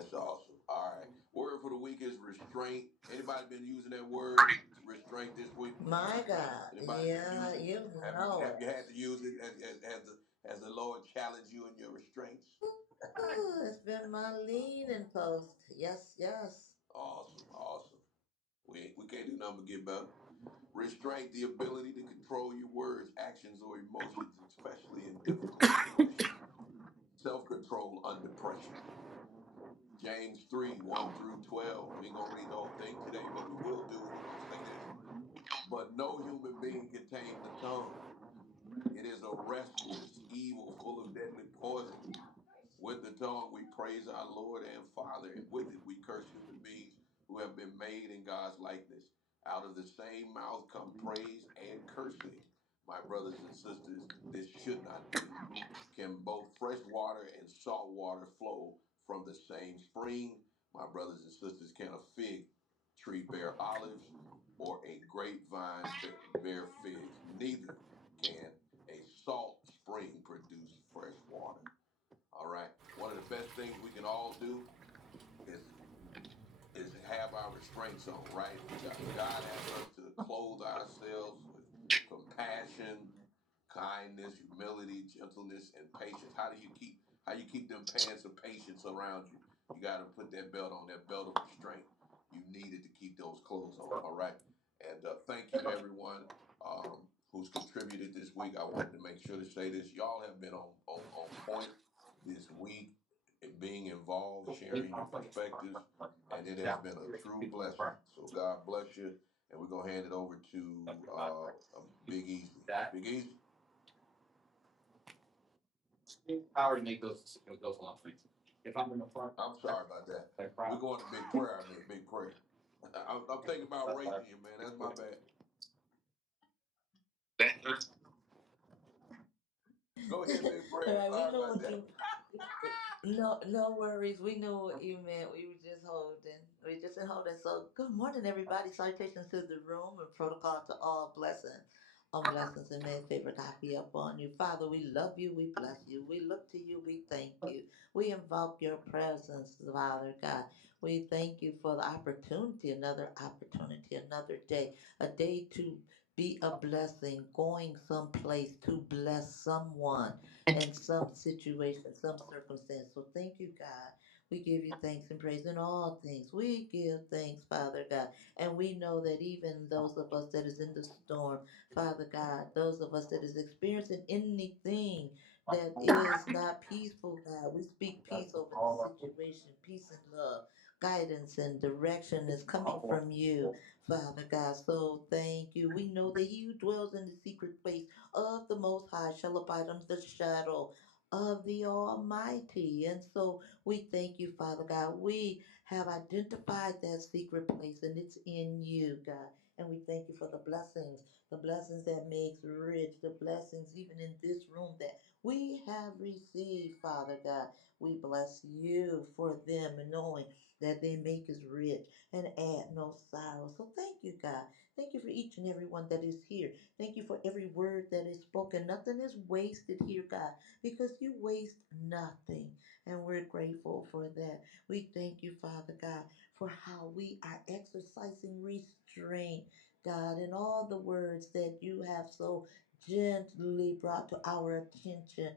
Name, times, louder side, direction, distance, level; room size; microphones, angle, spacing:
voice 1, 0.0-4.4 4.9-5.7 6.7-7.7 8.0-10.1 10.4-12.4 13.0-13.1 16.9-18.0 18.7-20.1 20.7-25.4 27.2-28.7 30.0-34.9 35.6-38.0 38.9-46.9 47.3-49.1 49.4-52.5 52.9-54.0 54.3-55.3 55.9-58.7 59.1-60.4 60.7-62.4 63.0-64.1 64.6-67.8 68.2-68.5 68.9-71.6 72.3-72.7 73.0-74.6 75.5-75.7 76.7-81.6 82.1-83.1 83.7-86.9 87.2-88.2 88.4-89.4 89.7-91.4 91.6-91.8 92.3-94.3 94.8-96.2 96.6-97.1 97.3-101.7 102.2-102.9 103.4-105.8 106.3-107.8 108.2-109.1 109.5-112.6 112.9-113.4 119.4-120.2 120.7-122.3 122.8-125.2 130.1-131.7 132.0-132.9, left 5 dB, 50° left, 1.2 m, -44 dB
voice 2, 5.8-8.6 12.6-12.8 13.2-16.7 130.0-130.6 130.9-131.8 132.6-132.7 133.0-155.8 156.2-161.1 161.4-162.9 163.1-178.5 179.2-199.3 199.6-201.0 201.3-204.9 205.2-210.2 210.6-235.3, left 8 dB, 80° left, 0.4 m, -38 dB
voice 3, 25.4-26.9 29.0-30.0 30.9-31.2 31.9-35.7 36.2-36.3 36.7-36.8 37.2-39.0 39.4-39.5 39.9-40.3 41.0-41.1 46.7-46.8 51.0-51.1 53.7-54.4 55.1-55.9 65.8-66.1 68.2-68.3 75.1-75.5 75.8-76.4 81.8-82.0 88.0-88.1 93.9-94.0 95.5-95.7 97.5-97.6 98.7-98.9 101.0-101.5 104.5-105.6 106.0-106.8 107.1-107.5 107.8-107.9 111.2-111.3 112.7-112.9 116.3-117.1 117.6-118.1 118.6-119.3 120.4-120.8 121.2-121.4 123.9-124.2 124.8-124.9 127.4-127.9 142.2-142.5 142.8-143.0 147.4-147.5 160.5-160.6 175.5-176.4 178.1-178.3 178.5-179.1 182.6-183.0 183.4-183.5, right 3 dB, 20° right, 0.5 m, -37 dB
Waves surf, 72.8-79.9, right 6 dB, 45° right, 0.8 m, -52 dB
3.4 x 2.7 x 3.8 m
hypercardioid pair, 70°, 0 cm